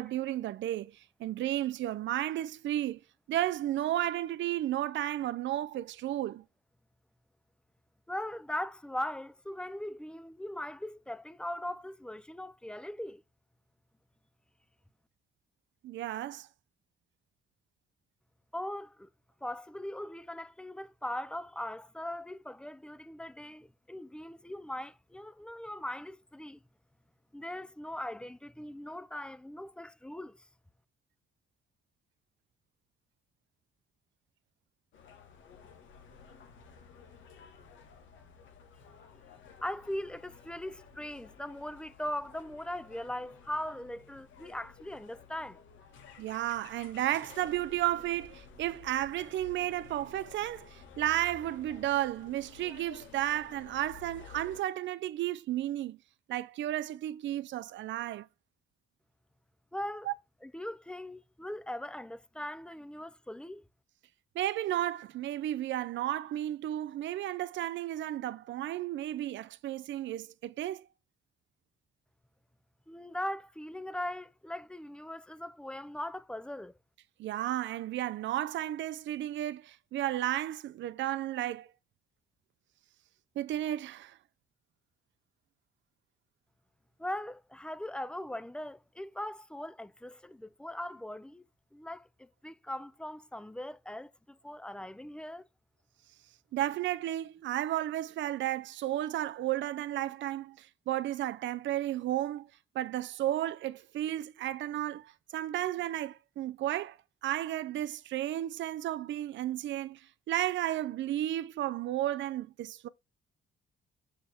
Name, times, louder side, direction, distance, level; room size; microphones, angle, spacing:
voice 1, 0.0-3.0 3.3-6.4 15.8-16.5 46.2-56.0 56.3-58.3 60.1-60.2 64.3-70.8 77.2-81.7 83.4-84.2 96.5-102.5 102.7-107.0 107.2-112.9, right 13 dB, 70° right, 0.5 m, -33 dB
voice 2, 8.1-13.2 18.5-19.1 19.4-26.6 27.3-30.5 39.6-45.6 59.7-60.1 60.4-63.6 72.9-76.7 87.0-91.5 91.7-95.5, left 1 dB, 5° left, 0.5 m, -40 dB
sound 1, 34.9-54.6, left 6 dB, 70° left, 2.0 m, -54 dB
6.6 x 5.5 x 3.5 m
cardioid pair, 90°, 20 cm